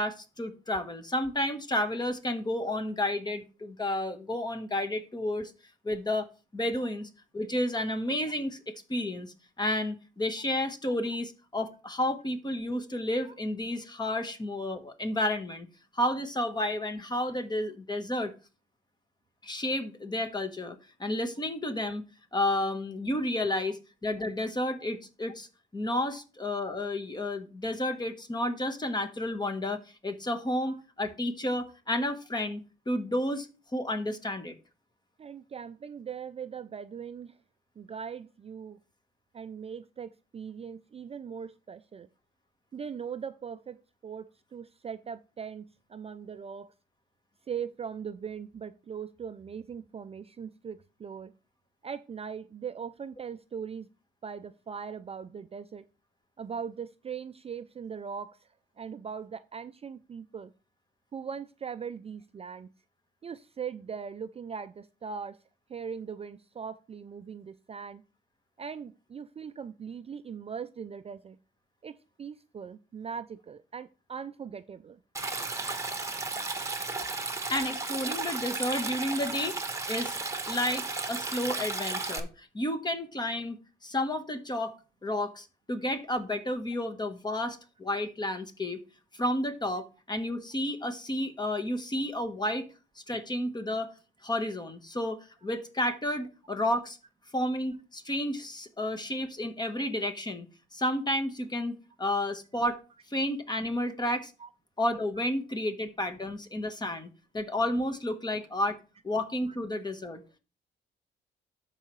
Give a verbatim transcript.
us to travel. Sometimes travelers can go on guided to uh, go on guided tours with the Bedouins, which is an amazing s- experience. And they share stories of how people used to live in these harsh mo- environment, how they survive, and how the de- desert shaped their culture. And listening to them, um, you realize that the desert it's it's not uh, uh, uh, desert it's not just a natural wonder, it's a home, a teacher, and a friend to those who understand it. And camping there with a Bedouin guides you and makes the experience even more special. They know the perfect spots to set up tents among the rocks, safe from the wind but close to amazing formations to explore. At night, they often tell stories by the fire about the desert, about the strange shapes in the rocks, and about the ancient people who once traveled these lands. You sit there looking at the stars, hearing the wind softly moving the sand, and you feel completely immersed in the desert. It's peaceful, magical, and unforgettable. And exploring the desert during the day is like a slow adventure. You can climb some of the chalk rocks to get a better view of the vast white landscape from the top, and you see a sea uh, you see a white stretching to the horizon, so with scattered rocks forming strange uh, shapes in every direction. Sometimes you can uh, spot faint animal tracks or the wind created patterns in the sand that almost look like art walking through the desert.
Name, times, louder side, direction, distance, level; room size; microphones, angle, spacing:
voice 1, 0.0-5.5 5.8-8.6 8.9-15.7 15.9-18.3 19.4-22.0 22.3-25.5 25.7-32.6 32.9-34.5 77.5-79.6 79.9-80.1 80.5-84.7 85.0-88.8 89.1-92.7 93.1-93.9 94.2-97.0 97.3-100.5 100.7-102.8 103.1-104.3 104.8-107.1 107.3-108.8 109.0-110.2, left 1 dB, 20° left, 1.3 m, -31 dB
voice 2, 35.2-37.4 37.8-38.8 39.3-42.1 42.7-46.7 47.5-51.3 51.8-53.9 54.2-55.8 56.4-58.5 58.8-60.5 61.1-62.7 63.2-65.4 65.7-68.0 68.6-71.4 71.8-75.0 104.4-104.5, right 7 dB, 30° right, 0.4 m, -40 dB
Stream, 75.1-82.2, right 3 dB, 15° right, 1.3 m, -34 dB
13.0 x 4.7 x 3.2 m
cardioid pair, 90°, 20 cm